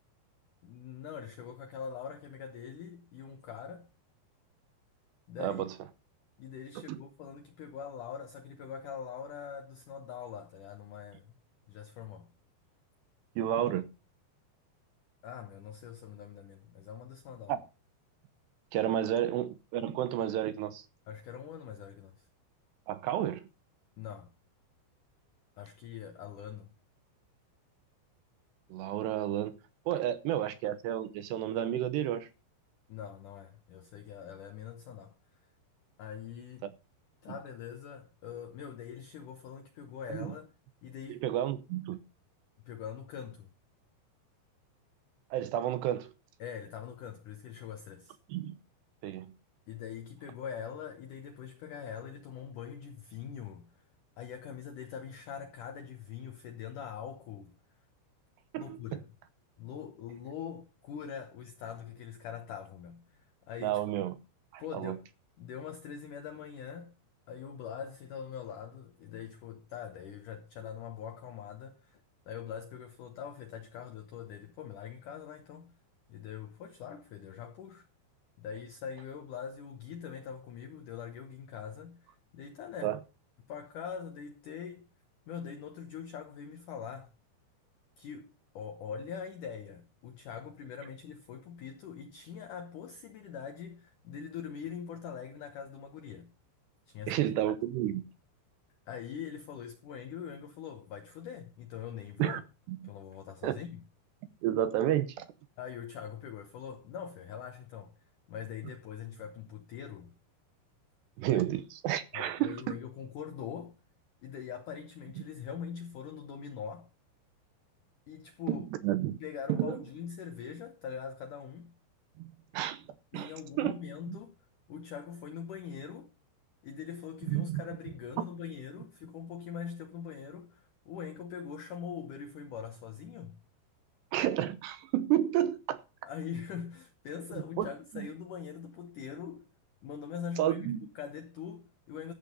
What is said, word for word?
Não, ele chegou com aquela Laura, que é amiga dele, e um cara. Ah, Daí. bota fé. E daí ele chegou falando que pegou a Laura, só que ele pegou aquela Laura do Sinodal lá, tá ligado? Numa... Já se formou. E Laura, Ah, meu, não sei o sobrenome da mina, mas é uma do Sinodal. que era mais velha, um- era quanto mais velha que nós? Acho que era um ano mais velho que nós. A Cauer? Não, acho que a Lano. Laura Alano. Pô, é, meu, acho que esse é, o- esse é o nome da amiga dele, eu acho. Não, não é. Eu sei que ela ela é a mina do Sinodal. Aí, Tá. tá, beleza. Ah, meu, daí ele chegou falando que pegou ela, e Ele daí pegou ela no canto. pegou ela no canto. Ah, eles estavam no canto. É, ele tava no canto, por isso que ele chegou às três. Peguei. E daí que pegou ela, e daí depois de pegar ela, ele tomou um banho de vinho. Aí a camisa dele tava encharcada de vinho, fedendo a álcool. Loucura. Lou- loucura o estado que aqueles caras estavam, meu. Aí, Não, tipo, meu. Ai, pô, tá louco. deu, deu umas treze e meia da manhã, aí o Blas assim tava do meu lado, e daí, tipo, tá, daí eu já tinha dado uma boa acalmada. Daí o Blas pegou e falou, tá, o Fê, tá de carro, deu todo dele, pô, me larga em casa lá então. E daí eu, pô, te largo, Fê, daí eu já puxo. Daí saiu eu, o Blas e o Gui também tava comigo, daí eu larguei o Gui em casa. Daí tá, né? Tá. Fui pra casa, deitei. Meu, daí no outro dia o Thiago veio me falar que, ó, olha a ideia. O Thiago, primeiramente, ele foi pro Pito e tinha a possibilidade dele dormir em Porto Alegre na casa de uma guria. Tinha essa Ele tava possibilidade. comigo. Aí ele falou isso pro Engel e o Engel falou, vai te fuder, então eu nem vou, que eu não vou voltar sozinho. Exatamente. Aí o Thiago pegou e falou, não, filho, relaxa então. Mas daí depois a gente vai pra um puteiro. Meu Daí, Deus. aí, daí o Engel concordou, e daí aparentemente eles realmente foram no dominó e, tipo, pegaram um baldinho de cerveja, tá ligado? Cada um. E em algum momento o Thiago foi no banheiro e dele falou que viu uns caras brigando no banheiro, ficou um pouquinho mais de tempo no banheiro. O Enkel pegou, chamou o Uber e foi embora sozinho. Aí, pensa, o Thiago saiu do banheiro do puteiro, mandou mensagem pro Enkel, Sozinho. tipo, cadê tu? E o Enkel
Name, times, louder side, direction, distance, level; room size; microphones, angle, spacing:
voice 1, 0.6-3.9 5.3-5.8 6.4-11.3 11.7-12.3 15.2-17.6 21.1-22.3 24.0-24.3 25.6-26.7 32.9-35.2 36.0-36.7 37.2-40.5 40.8-41.2 42.7-43.5 46.4-48.2 49.7-53.8 54.2-57.5 58.6-59.1 59.6-63.0 63.5-63.8 64.6-65.0 65.4-66.9 67.3-75.7 76.1-77.9 78.4-82.0 82.3-82.9 83.5-84.9 85.3-87.1 88.0-88.3 88.5-96.3 96.9-97.6 98.9-102.4 102.8-103.8 105.6-107.9 108.3-110.2 111.3-111.5 112.1-113.7 114.2-116.9 118.1-118.7 119.2-121.7 123.1-124.4 124.7-126.1 126.6-133.4 136.1-139.5 139.8-140.7 141.0-142.1, left 7 dB, 80° left, 1.8 m, -43 dB
voice 2, 5.4-5.7 6.8-7.0 13.4-13.9 17.5-17.6 18.7-20.9 22.9-23.5 28.7-29.6 29.9-32.3 36.6-36.7 40.1-40.3 41.1-42.0 45.3-46.1 48.3-48.6 49.0-49.3 58.5-59.0 63.6-64.2 64.5-65.0 82.8-83.0 97.1-98.0 102.2-102.4 102.7-102.8 103.4-103.6 104.4-105.3 111.2-112.8 118.5-119.2 119.5-119.8 122.2-122.8 123.1-123.3 123.6-123.8 127.3-127.6 128.2-128.3 134.1-135.8 137.6-137.7 137.9-138.1 140.4-140.8, right 12 dB, 80° right, 2.8 m, -31 dB
13.0 x 8.3 x 5.2 m
omnidirectional pair, 5.2 m